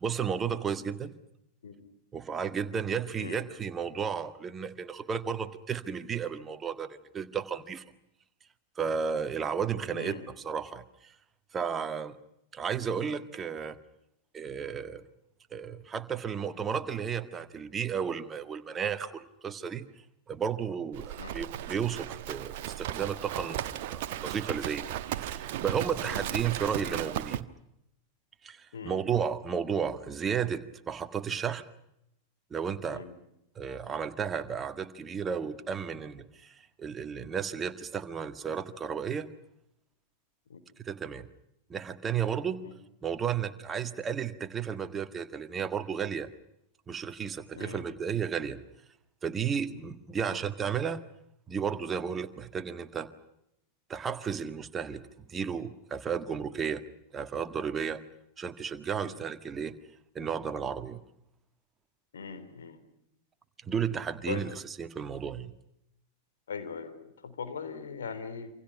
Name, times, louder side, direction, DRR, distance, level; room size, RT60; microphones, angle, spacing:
voice 1, 0.0-1.1 2.1-7.8 8.8-11.1 11.5-12.2 12.5-13.8 14.3-15.0 15.5-19.9 20.3-27.5 28.4-31.6 32.5-33.0 33.6-39.3 40.8-41.3 41.7-42.6 43.0-46.3 46.9-48.6 49.2-51.0 51.5-53.1 53.9-55.0 55.3-56.8 57.1-58.0 58.4-59.7 60.2-61.0 63.6-65.5, right 7 dB, 20° right, 9 dB, 1.7 m, -33 dB
voice 2, 9.9-10.2 21.2-21.3 26.0-26.3 28.7-29.0 32.9-33.1 40.5-40.6 42.6-42.7 47.6-47.8 50.2-50.4 59.0-59.2 62.1-62.8 64.3-64.4 66.5-68.5, left 6 dB, 65° left, 8 dB, 3.8 m, -40 dB
Livestock farm animals working animals, 20.9-27.4, right 12 dB, 50° right, 1.2 m, -36 dB
28.0 x 26.5 x 5.8 m, 0.80 s
figure-of-eight pair, 90°, 0 cm